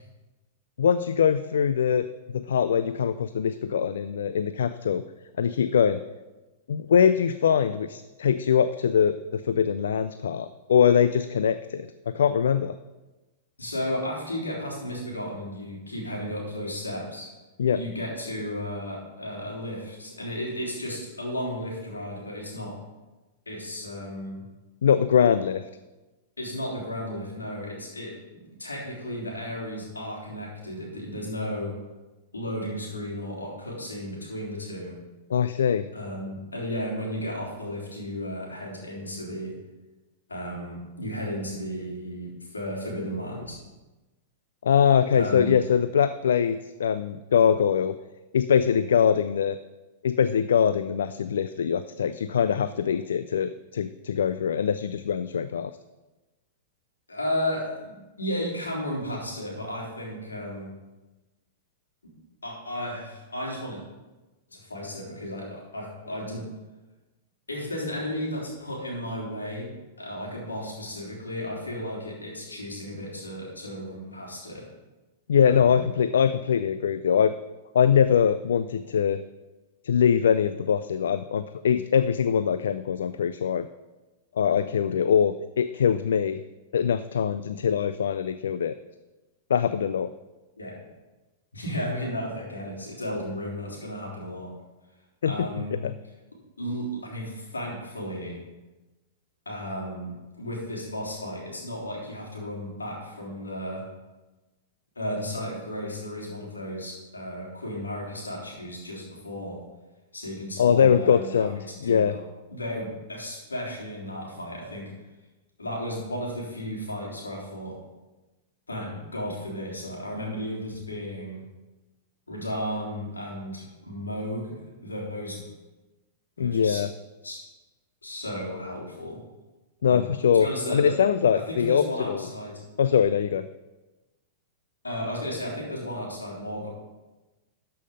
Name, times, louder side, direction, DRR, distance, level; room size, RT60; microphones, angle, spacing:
voice 1, 0.8-2.1 2.3-5.0 5.4-6.0 6.7-12.8 17.6-17.8 24.8-25.6 35.3-35.9 44.6-48.0 48.3-49.6 50.0-55.7 75.3-77.3 77.7-79.2 79.8-83.7 84.4-86.4 86.7-88.7 89.5-90.1 95.2-95.5 95.8-95.9 110.6-112.1 126.4-126.9 129.8-132.2 132.8-133.5, left 7 dB, 75° left, 12 dB, 0.4 m, -22 dB
voice 2, 13.6-17.3 17.7-22.7 23.4-24.4 26.4-31.7 32.3-35.0 35.9-39.5 40.3-43.6 45.1-45.5 57.1-60.7 62.0-62.1 62.4-63.8 64.5-66.5 67.5-74.6 75.4-75.8 90.6-90.8 91.5-94.5 95.2-95.8 96.6-98.4 99.4-103.8 104.9-109.6 110.1-112.2 112.5-114.9 115.6-117.8 118.7-121.4 122.3-125.4 126.4-126.8 127.2-127.4 128.0-129.2 129.9-130.1 130.3-130.9 131.5-132.6 134.8-136.7, equal, 90° left, -3 dB, 3.4 m, -34 dB
12.5 x 5.6 x 5.2 m, 1.1 s
hypercardioid pair, 100°, 0 cm